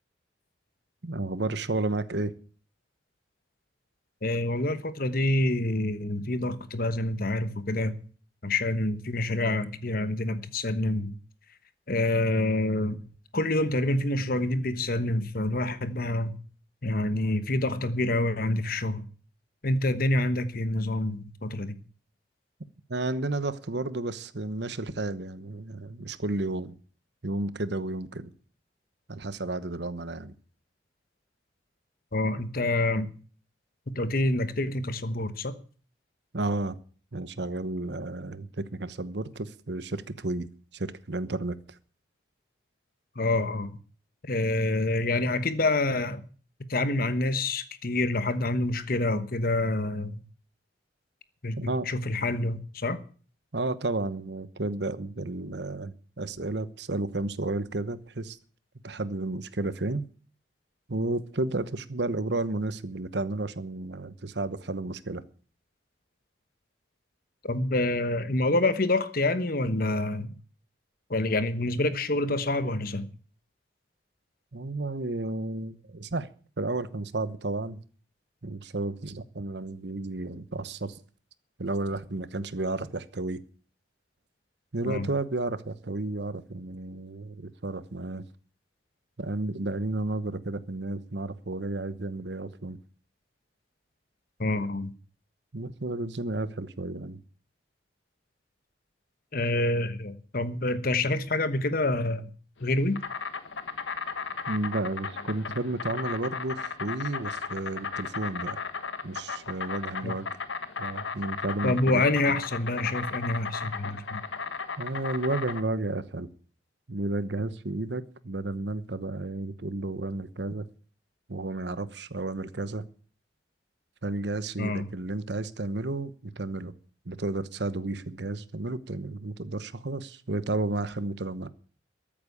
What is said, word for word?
اخبار الشغل معاك ايه؟ آه، والله الفترة دي في ضغط بقى زي ما أنت عارف وكده، عشان في مشاريع كتير عندنا بتتسلم. آه، كل يوم تقريبا في مشروع جديد بيتسلم، فالواحد بقى يعني في ضغطة كبيرة أوي عندي في الشغل. أنت الدنيا عندك إيه النظام الفترة دي؟ عندنا ضغط برضه بس ماشي الحال يعني. مش كل يوم، يوم كده ويوم كده، على حسب عدد العملاء يعني. أه أنت أنت قلت لي إنك تكنيكال سبورت صح؟ اه يعني شغال تكنيكال سبورت في شركة وي، شركة الانترنت. أه أه آه، يعني أكيد بقى بتتعامل مع الناس كتير، لو حد عنده مشكلة أو كده اه بتشوف الحل صح؟ اه طبعا. تبدأ بالأسئلة، بتسأله كام سؤال كده بحيث تحدد المشكلة فين، وبتبدأ تشوف بقى الإجراء المناسب اللي تعمله عشان تساعده في حل المشكلة. طب آه، الموضوع بقى فيه ضغط يعني ولا ولا يعني بالنسبة لك الشغل ده صعب ولا سهل؟ والله سهل. في الأول كان صعب طبعا، بسبب الزحمة لما بيجي متعصب. في الأول الواحد ما كانش بيعرف يحتويه، دلوقتي اه بقى بيعرف يحتويه، يعرف إنه يتصرف معاه. بقى بقى لينا نظرة كده في الناس، نعرف هو جاي عايز يعمل إيه أصلا. اه بس هو الدنيا أسهل شوية يعني. آه، طب انت اشتغلت في حاجة قبل كده غير وي؟ بقى بس كنت خدمة عملاء برضه في وي، بس بالتليفون بقى، مش وجها لوجه. كنا بنساعدهم طب أكتر. وانهي احسن بقى، شايف انهي احسن بالنسبة لك؟ آه، الوجه لوجه أسهل. بيبقى الجهاز في إيدك، بدل ما أنت بقى إيه بتقول له اعمل كذا وهو ما يعرفش، أو اعمل كذا. فالجهاز في اه إيدك، اللي أنت عايز تعمله بتعمله، اللي تقدر تساعده بيه في الجهاز بتعمله بتعمله، ما تقدرش خلاص ويتعبوا معاه خدمة العملاء.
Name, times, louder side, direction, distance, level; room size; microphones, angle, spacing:
voice 1, 1.0-2.3 22.9-26.8 27.2-28.3 29.1-30.3 36.3-36.8 37.1-40.5 40.7-41.8 51.6-51.9 53.5-58.4 58.8-60.0 60.9-65.2 74.5-76.3 76.6-77.8 78.4-81.0 81.6-83.4 84.7-88.2 89.2-92.8 95.5-97.2 104.5-108.6 109.0-110.3 110.8-112.0 112.3-112.4 114.8-116.3 116.9-120.7 121.3-122.8 124.0-126.7 127.1-131.5, right 2 dB, 65° right, 1.0 m, -32 dB
voice 2, 4.2-7.9 8.4-11.1 11.9-13.0 13.3-16.3 16.8-19.1 19.6-21.7 32.1-33.1 33.9-35.5 43.1-43.8 44.2-46.2 46.7-50.2 51.4-53.0 67.4-70.3 71.1-73.1 84.9-85.1 94.4-94.9 99.3-102.3 102.6-103.0 110.0-110.1 111.6-114.2 124.6-124.9, left 2 dB, 50° left, 1.2 m, -27 dB
Insect, 102.6-115.6, left 5 dB, 85° left, 1.4 m, -35 dB
14.0 x 8.7 x 8.5 m
head